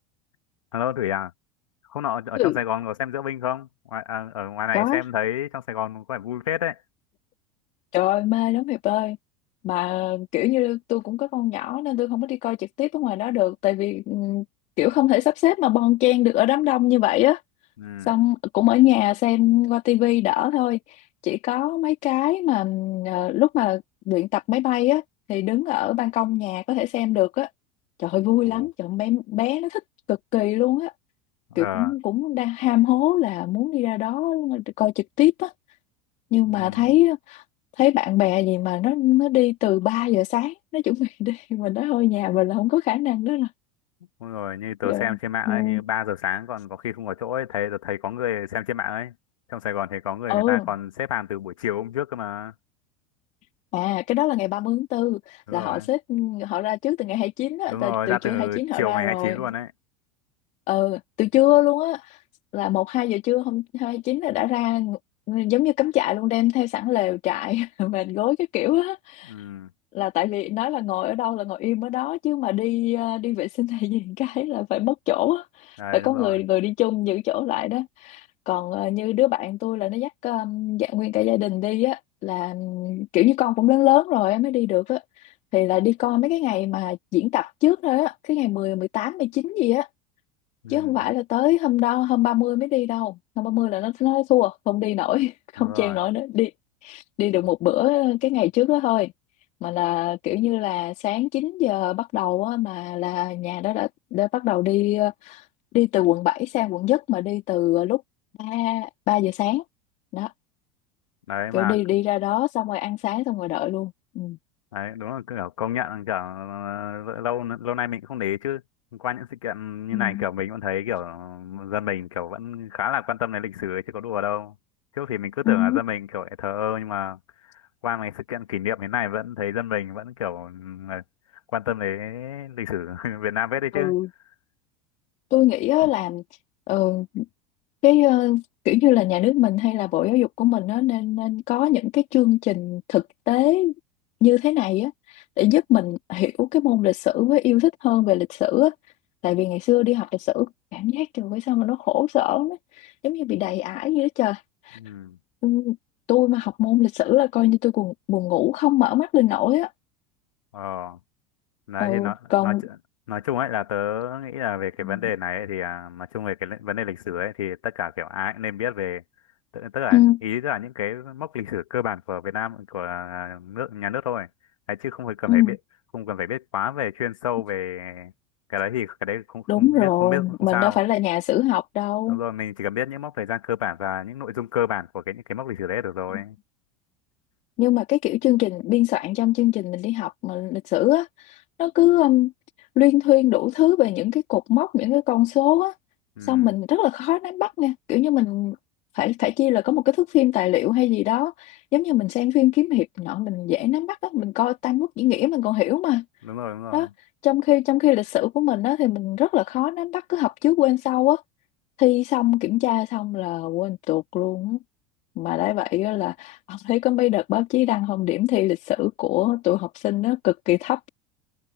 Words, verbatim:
Alo Thủy à, hôm nọ ở trong Ừ, Sài Gòn có xem diễu binh không? Ngoài, à, ở ngoài này có. xem thấy trong Sài Gòn có vẻ vui phết đấy. Trời ơi, mê lắm Hiệp ơi. Mà kiểu như tôi cũng có con nhỏ nên tôi không có đi coi trực tiếp ở ngoài đó được. Tại vì ừ, kiểu không thể sắp xếp mà bon chen được ở đám đông như vậy á. Ừ. Xong cũng ở nhà xem qua tivi đỡ thôi. Chỉ có mấy cái mà ờ, lúc mà luyện tập máy bay á thì đứng ở ban công nhà có thể xem được á. Trời ơi vui Ồ. lắm. Trời ơi, bé, bé nó thích cực kỳ luôn á. Kiểu Ờ. cũng cũng đang ham hố là muốn đi ra đó coi trực tiếp á. Nhưng mà Ừ. thấy thấy bạn bè gì mà nó nó đi từ ba giờ sáng nó chuẩn bị đi, mình nói thôi nhà mình là không có khả năng đó rồi. Đúng rồi, như tớ Giờ xem trên mạng ừ. ấy, như ba giờ sáng còn có khi không có chỗ ấy, thấy tớ thấy có người xem trên mạng ấy. Trong Sài Gòn thì có người người ta Ừ. còn xếp hàng từ buổi chiều hôm trước cơ mà. À cái đó là ngày ba mươi tháng tư, Đúng là họ rồi, xếp, họ ra trước từ ngày hai mươi chín á, đúng từ, rồi, từ ra từ trưa hai mươi chín họ chiều ra ngày hai mươi chín rồi. luôn đấy. Ừ, từ trưa luôn á, là một hai giờ trưa hôm hai mươi chín là đã ra, giống như cắm trại luôn, đem theo sẵn lều trại mền gối cái kiểu á. Ừ. Là tại vì nói là ngồi ở đâu là ngồi im ở đó, chứ mà đi ờ, đi vệ sinh hay gì cái là phải mất chỗ á, phải Đấy, đúng có rồi. người người đi chung giữ chỗ lại đó. Còn ờ, như đứa bạn tôi là nó dắt um, dạ, nguyên cả gia đình đi á, là um, kiểu như con cũng lớn lớn rồi á mới đi được á, thì là đi coi mấy cái ngày mà diễn tập trước thôi á, cái ngày mười mười tám mười chín gì á, chứ không Ừ. phải là tới hôm đó hôm ba mươi mới đi đâu. Hôm ba mươi là nó nó thua không đi nổi Đúng không chen rồi. nổi nữa, đi đi được một bữa cái ngày trước đó thôi. Mà là kiểu như là sáng chín giờ bắt đầu á, mà là nhà đó đã đã bắt đầu đi, đi từ quận bảy sang quận nhất, mà đi từ lúc ba ba giờ sáng đó, Đấy kiểu mà. đi đi ra đó xong rồi ăn sáng xong rồi đợi luôn. Ừ. Đấy, đúng là kiểu công nhận kiểu ờ, lâu lâu nay mình cũng không để ý chứ, qua những sự kiện như Ừ. này kiểu mình vẫn thấy kiểu dân mình kiểu vẫn khá là quan tâm đến lịch sử ấy, chứ có đùa đâu. Trước thì mình cứ Ừ. tưởng là dân mình kiểu thờ ơ, nhưng mà qua mấy sự kiện kỷ niệm thế này vẫn thấy dân mình vẫn kiểu ừ, quan tâm đến lịch sử Việt Nam hết đấy chứ. Ừ. Tôi nghĩ á là ờ, cái ờ, kiểu như là nhà nước mình hay là Bộ Giáo dục của mình nó nên nên có những cái chương trình thực tế như thế này á, để giúp mình hiểu cái môn lịch sử với yêu thích hơn về lịch sử á. Tại vì ngày xưa đi học lịch sử cảm giác trời ơi sao mà nó khổ sở, nó giống như bị đầy ải vậy đó trời. Ừ. Ừ, tôi mà học môn lịch sử là coi như tôi buồn buồn ngủ không mở mắt lên nổi á. Ờ. Đấy thì Ừ, nó nói còn nói chung ấy là tớ nghĩ là về cái vấn đề này ấy, thì à, nói chung về cái lĩ- vấn đề lịch sử ấy thì tất cả kiểu ai cũng nên biết về tất, tất ừ, cả ý, tất cả những cái mốc lịch sử cơ bản của Việt Nam, của à, nước nhà nước thôi. Đấy, chứ không phải cần ừ, phải biết, không cần phải biết quá về chuyên sâu về cái đấy, thì cái đấy không đúng không biết, không biết rồi, cũng không mình đâu phải sao. là nhà sử học Đúng đâu. rồi, mình chỉ cần biết những mốc thời gian cơ bản và những nội dung cơ bản của cái những cái mốc lịch sử đấy là được rồi. Nhưng mà cái kiểu chương trình biên soạn trong chương trình mình đi học mà lịch sử á, nó cứ um, luyên thuyên đủ thứ về những cái cột mốc, những cái con số á, xong Ừ. mình rất là khó nắm bắt nha, kiểu như mình phải phải chi là có một cái thước phim tài liệu hay gì đó, giống như mình xem phim kiếm hiệp nọ mình dễ nắm bắt á, mình coi Tam Quốc diễn nghĩa mình còn hiểu mà. Đúng rồi, đúng rồi. Đó, trong khi trong khi lịch sử của mình á thì mình rất là khó nắm bắt, cứ học trước quên sau á, thi xong kiểm tra xong là quên tuột luôn á. Mà đã vậy á là ông thấy có mấy đợt báo chí đăng không, điểm thi lịch sử của tụi học sinh nó cực kỳ thấp.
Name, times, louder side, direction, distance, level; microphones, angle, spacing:
voice 1, 0.7-1.3 1.9-6.8 17.8-18.1 28.5-28.7 31.5-31.9 36.5-36.9 44.2-49.1 49.5-52.5 55.5-55.9 57.7-59.7 69.3-69.7 75.8-76.3 90.6-91.0 95.6-96.0 111.3-111.8 114.7-118.6 118.9-124.5 124.9-127.2 127.8-131.0 131.5-133.9 135.8-135.9 154.8-155.2 160.5-161.0 161.7-162.6 163.1-169.0 169.5-174.3 174.7-175.6 175.9-178.1 178.5-180.8 182.1-186.4 196.2-196.5 206.2-206.9, left 11 dB, 65° left, 2.3 m, -29 dB
voice 2, 7.9-9.2 9.6-14.4 14.8-17.4 18.1-25.0 25.3-27.5 28.0-29.8 30.1-30.9 31.6-35.5 36.3-37.4 37.8-43.5 44.8-45.2 45.5-45.8 50.3-50.7 53.7-59.4 60.7-62.2 62.5-65.0 65.3-69.3 69.9-89.9 90.7-96.5 96.8-99.1 99.6-105.5 105.7-108.0 108.4-109.6 110.1-110.3 111.5-114.4 119.9-120.2 125.5-125.8 133.7-134.1 135.3-136.2 136.7-137.2 137.8-143.7 144.2-148.7 149.2-154.8 155.4-155.8 156.1-159.7 161.8-162.6 164.8-165.1 169.9-170.2 175.3-175.6 179.5-182.2 186.1-186.2 187.6-192.3 192.8-195.8 196.2-198.6 198.9-206.0 206.7-206.9 207.2-211.2 211.8-214.6 215.2-220.9, left 17 dB, 45° left, 3.9 m, -22 dB
figure-of-eight pair, 75°, 18 cm